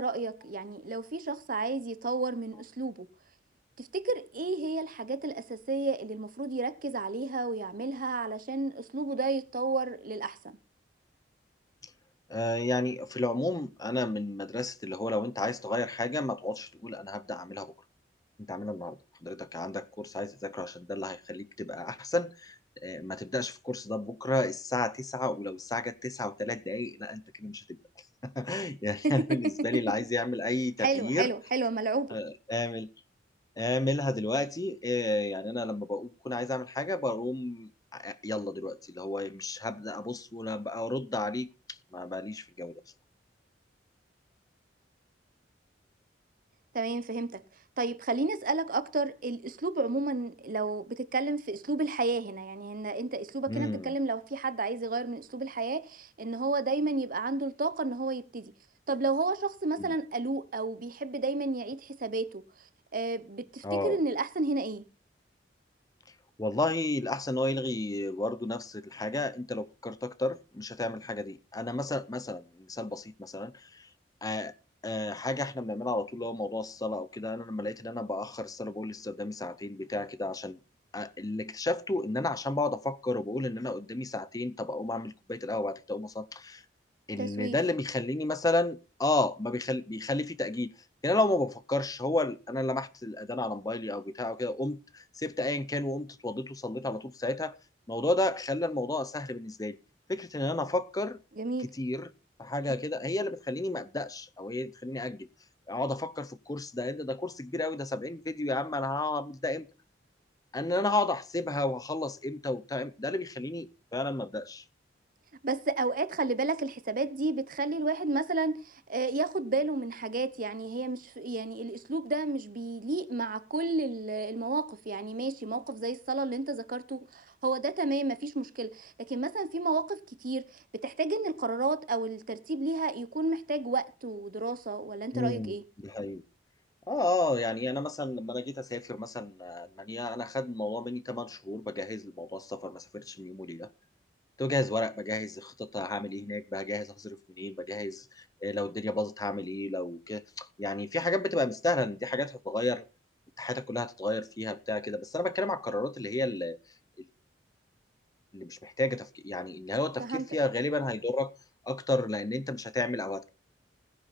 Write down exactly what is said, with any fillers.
رأيك يعني لو في شخص عايز يطور من أسلوبه، تفتكر إيه هي الحاجات الأساسية اللي المفروض يركز عليها ويعملها علشان أسلوبه ده يتطور للأحسن؟ آآ يعني في العموم أنا من مدرسة اللي هو لو أنت عايز تغيّر حاجة ما تقعدش تقول أنا هابدأ أعملها بكرة، أنت اعملها النهارده، حضرتك عندك كورس عايز تذاكره عشان ده اللي هيخلّيك تبقى أحسن، آآ ما تبدأش في الكورس ده بكرة الساعة تسعة ولو الساعة جات تسعة و3 دقايق لأ أنت كده مش هتبدأ. يعني أنا بالنسبة لي اللي عايز يعمل أي حلو، تغيير حلو، حلوة ملعوبة. آآ اعمل اعملها دلوقتي. آآ يعني أنا لمّا باكون عايز أعمل حاجة باقوم ع يالّا دلوقتي، اللي هو مش هابدأ أبُص ولا أبقى أرُد عليك، ما ما ليش في الجو ده بصراحة. تمام فهمتك. طيب خلّيني أسألك أكتر، الأسلوب عمومًا لو بتتكلم في أسلوب الحياة هنا، يعني إن أنت أسلوبك هنا إمم. بتتكلم لو في حد عايز يغيّر من أسلوب الحياة، إن هو دايمًا يبقى عنده الطاقة إن هو يبتدي. طب لو هو شخص إمم. مثلًا قلوق أو بيحب دايمًا يعيد حساباته، آآ بتفتكر آه. إن الأحسن هنا إيه؟ والله الأحسن إن هو يلغي برضه نفس الحاجة، أنت لو فكّرت أكتر مش هتعمل الحاجة دي. أنا مثلًا مثلًا مثال بسيط مثلًا، آآ آآ حاجة إحنا بنعملها على طول اللي هو موضوع الصلاة أو كده، أنا لمّا لقيت إن أنا بأخّر الصلاة باقول لسه قدّامي ساعتين بتاع كده عشان أ اللي اكتشفته إن أنا عشان باقعد أفكّر وباقول إن أنا قدّامي ساعتين، طَب أقوم أعمل كوباية القهوة وبعد كده أقوم أصلّي، إن ده اللي تسويف. بيخلّيني مثلًا آه، ما بيخل بيخلّي في تأجيل. يعني أنا لو ما بافكّرش هو ال أنا لمحت الأذان على موبايلي أو بتاع أو كده، قُمت سِبت أيًا كان وقُمت اتوضّيت وصلّيت على طول في ساعتها، الموضوع ده خلّى الموضوع سهل بالنسبة لي. فكرة إن أنا أفكّر جميل. كتير في حاجة كده هي اللي بتخلّيني ما أبدأش أو هي اللي بتخلّيني أأجّل، أقعد أفكّر في الكورس ده إيه ده، ده كورس كبير أوي، ده سبعين فيديو يا عم أنا هاعمل ده إمتى؟ إن أنا هاقعد أحسبها وهاخلّص إمتى وبتاع إمتى، ده اللي بيخلّيني فعلًا ما أبدأش. بس أوقات خلّي بالك الحسابات دي بتخلّي الواحد مثلًا آآ ياخد باله من حاجات، يعني هي مش ف يعني الأسلوب ده مش بيليق مع كل ال المواقف، يعني ماشي موقف زي الصلاة اللي أنت ذكرته هو ده تمام ما فيش مشكلة، لكن مثلًا في مواقف كتير بتحتاج إن القرارات أو الترتيب ليها يكون محتاج وقت ودراسة، والّا أنت رأيك إمم، إيه؟ دي حقيقة. آه، آه، يعني أنا مثلًا لمّا أنا جيت أسافر مثلًا ألمانيا، أنا خَد الموضوع منّي تمن شهور باجهّز لموضوع السفر، ما سافرتش من يوم وليلة. كنت باجهّز ورق، باجهّز خطط هاعمل إيه هناك، باجهّز هاصرف منين، باجهّز آآ لو الدنيا باظت هاعمل إيه، لو ك يعني في حاجات بتبقى مستاهلة إن دي حاجات هتتغيّر، أنت حياتك كلّها هتتغيّر فيها بتاع كده، بس أنا باتكلّم على القرارات اللي هي ال اللي مش محتاجة تفك يعني اللي هو التفكير فيها فهمتك. غالبًا هيضرك أكتر، لإن أنت مش هتعمل أو هت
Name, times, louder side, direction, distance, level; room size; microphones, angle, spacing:
voice 1, 0.0-3.1 3.8-10.6 29.0-29.2 29.6-30.0 30.8-32.1 46.7-47.4 47.8-58.5 58.9-62.4 62.9-64.9 87.2-87.6 101.4-101.7 115.4-135.6 160.0-160.3, right 3 dB, 50° right, 1.0 m, -31 dB
voice 2, 12.3-17.7 18.4-27.8 28.2-31.3 32.1-32.9 33.6-42.7 53.5-53.9 59.8-59.9 63.6-64.0 66.4-73.9 74.2-74.5 74.8-80.6 80.9-86.6 87.1-90.7 91.0-97.6 97.9-99.8 100.1-101.2 101.8-102.1 102.4-105.3 105.7-109.7 110.5-114.6 135.1-135.5 135.8-136.2 136.9-143.7 144.4-152.8 153.4-156.6 157.0-157.1 158.3-161.3 161.7-163.3, left 2 dB, 20° left, 0.8 m, -32 dB
17.0 x 10.0 x 4.2 m
head